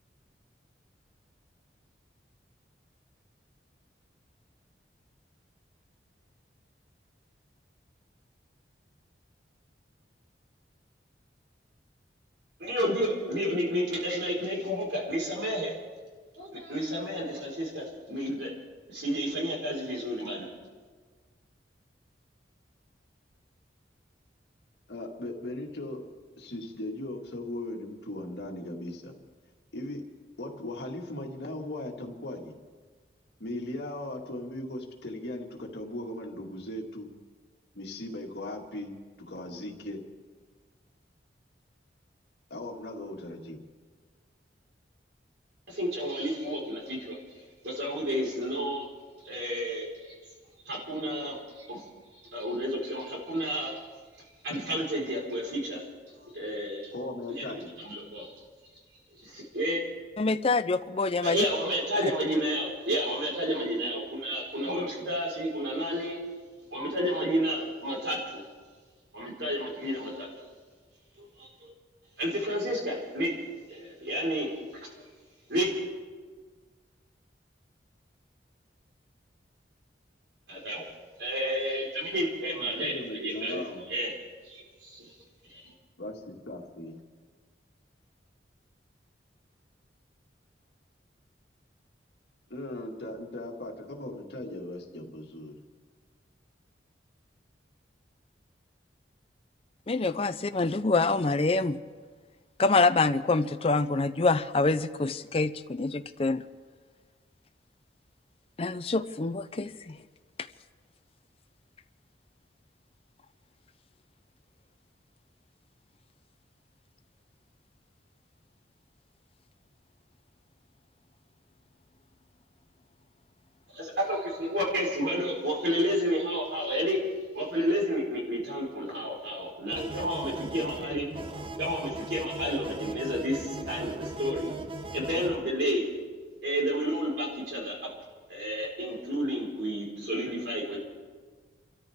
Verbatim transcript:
Nisamehe, nisamehe Mister Sister, sijaifanyia kazi vizuri bana. Uh, Benito, sijajua kwa sababu wewe ni mtu wa ndani kabisa. Hivi watu wahalifu majina yao huwa yatamkwaje? Miili yao watuambiwe kwa hospitali gani tukatambua kama ndugu zetu? Misiba iko wapi tukawazike? Au mnaga utaratibu? I think wahalifu huwa kinafichwa kwa sababu there is no eh, hakuna uh, unaweza kusema hakuna advantage ya kuficha eh oh, eh umetajwa kuboja majina. Yeah, wametaja majina yao. Yeah, wametaja majina yao. Kuna kuna mstasi, kuna nani? Wametaja majina matatu. Wametaja majina matatu. Auntie Francisca, ni yani ni nitapata kama umetaja basi jambo zuri. Mimi nilikuwa nasema ndugu wao marehemu kama labda angekuwa mtoto wangu najua hawezi kushika hichi kwenye hicho kitendo. Na usio kufungua kesi. Hata ukifungua kesi bado wapelelezi ni hao hao, yaani wapelelezi ni mitambo na hao hao, na kama wamefikia mahali kama wamefikia mahali wanatengeneza this kind of story, at the end of the day eh, they will all back each other up, uh, including we solidify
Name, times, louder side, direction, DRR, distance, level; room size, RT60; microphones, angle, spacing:
voice 1, 12.6-15.7 16.3-18.5 18.9-20.5 45.7-47.2 47.6-48.9 49.2-50.1 50.6-51.8 52.3-53.8 54.4-55.8 56.2-56.9 57.4-57.5 57.8-58.3 59.2-59.8 61.2-66.2 66.7-68.4 69.1-70.3 71.2-71.7 72.2-73.3 73.7-74.5 75.5-75.7 80.5-80.9 81.2-84.1 84.4-85.1 85.5-85.7 123.7-127.0 127.3-131.1 131.6-134.5 134.9-135.9 136.4-137.8 138.3-140.8, equal, 70° right, -3 dB, 4.6 m, -31 dB
voice 2, 24.9-26.0 26.4-29.1 29.7-30.0 30.4-32.6 33.4-37.1 37.7-40.0 42.5-43.6 56.9-57.8 64.6-65.1 82.5-83.9 86.0-87.0 92.5-95.5, left 1 dB, 65° left, 0 dB, 2.1 m, -38 dB
voice 3, 60.2-61.4 99.9-101.8 102.6-106.4 108.6-110.0, left 3 dB, 30° left, 10 dB, 0.5 m, -26 dB
sound 1, 129.7-135.4, right 2 dB, 30° right, 0.8 m, -38 dB
28.5 x 13.5 x 3.6 m, 1.5 s
head